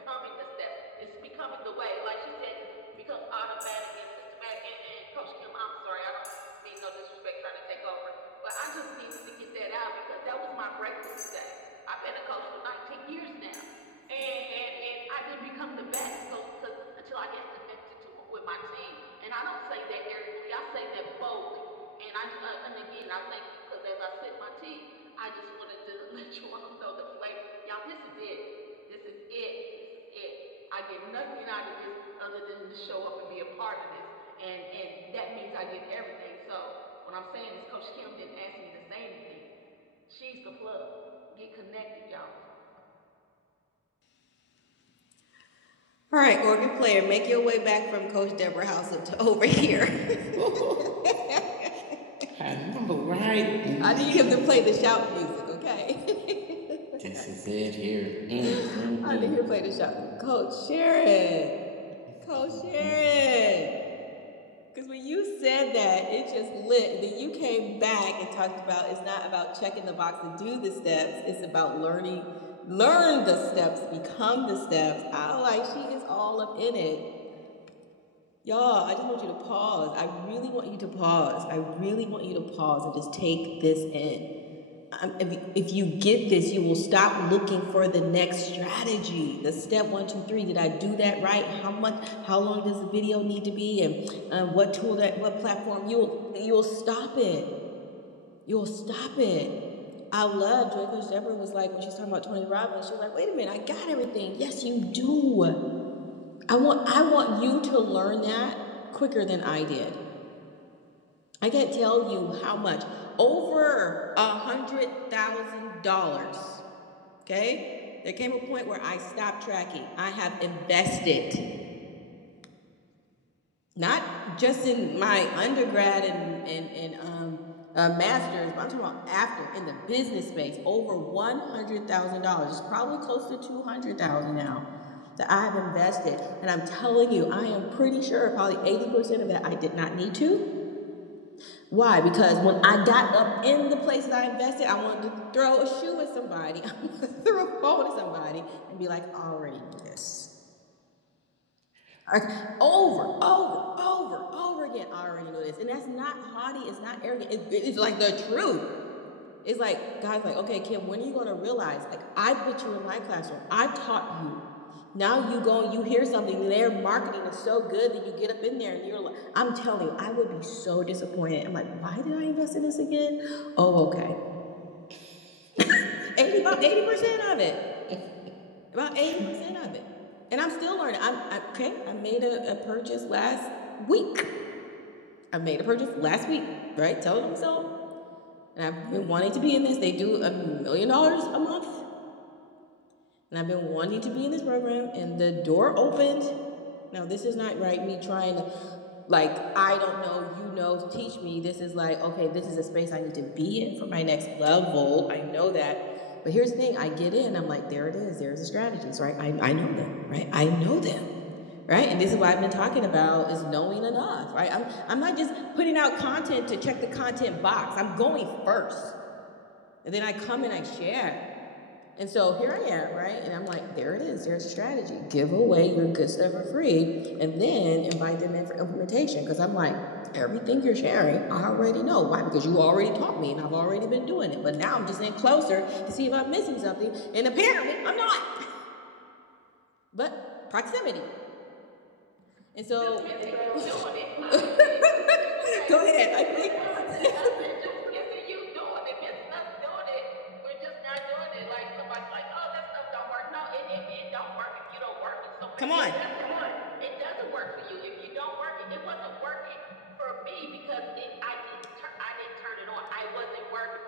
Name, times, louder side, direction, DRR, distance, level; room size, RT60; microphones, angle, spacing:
voice 1, 0.1-0.7 1.0-1.1 1.3-2.7 3.1-4.1 4.4-6.3 6.6-8.0 8.4-9.1 9.5-10.9 11.3-11.5 11.9-13.6 14.1-16.7 17.1-17.4 18.1-19.0 19.2-21.4 22.0-23.4 23.7-24.8 25.2-27.3 27.7-28.4 28.9-29.5 30.1-30.3 30.7-31.9 32.2-34.0 34.4-36.7 37.0-39.4 40.1-40.9 41.4-42.3 242.8-244.5 244.9-245.8 246.1-250.0 250.3-256.5 256.8-259.6 260.0-263.7, right 3 dB, 85° right, 3 dB, 1.1 m, -36 dB
sound 1, 3.6-3.8 4.1-4.6 6.2-7.1 8.5-8.8 9.1-9.4 11.0-11.3 13.5-14.4 15.9-16.0, left 4 dB, 90° left, 1.7 m, -44 dB
voice 2, 46.1-50.2 50.5-52.0 53.8-56.4 56.7-57.3 58.4-61.5 62.3-63.7 64.8-72.3 72.7-77.0 78.4-84.2 84.9-97.5 98.5-99.5 100.1-105.6 106.5-108.5 108.9-109.9 111.4-112.8 113.2-116.6 117.3-117.6 118.0-121.4 123.8-127.4 127.7-134.6 135.2-140.4 141.4-146.7 147.0-148.4 148.7-150.3 152.1-158.6 159.4-164.4 164.9-174.1 175.6-175.8 176.1-177.6 178.7-179.8 180.3-183.4 183.8-184.3 185.3-186.4 186.8-187.6 188.6-191.6 193.3-196.3 196.9-198.7 199.1-205.8 206.2-211.0 211.7-215.3 215.6-218.8 219.8-221.2 222.0-226.9 227.2-229.7 230.1-238.2 239.9-240.1 240.5-241.0 242.5-243.0 243.5-243.8 244.3-245.2 245.4-246.5 247.0-247.1 255.6-255.9, left 4 dB, 55° left, 9 dB, 0.5 m, -26 dB
voice 3, 50.4-50.8 52.3-54.4 57.0-59.4 62.5-63.0 174.9-175.1 179.0-179.3, right 1 dB, 30° right, 3 dB, 0.8 m, -30 dB
14.0 x 8.3 x 4.1 m, 2.8 s
head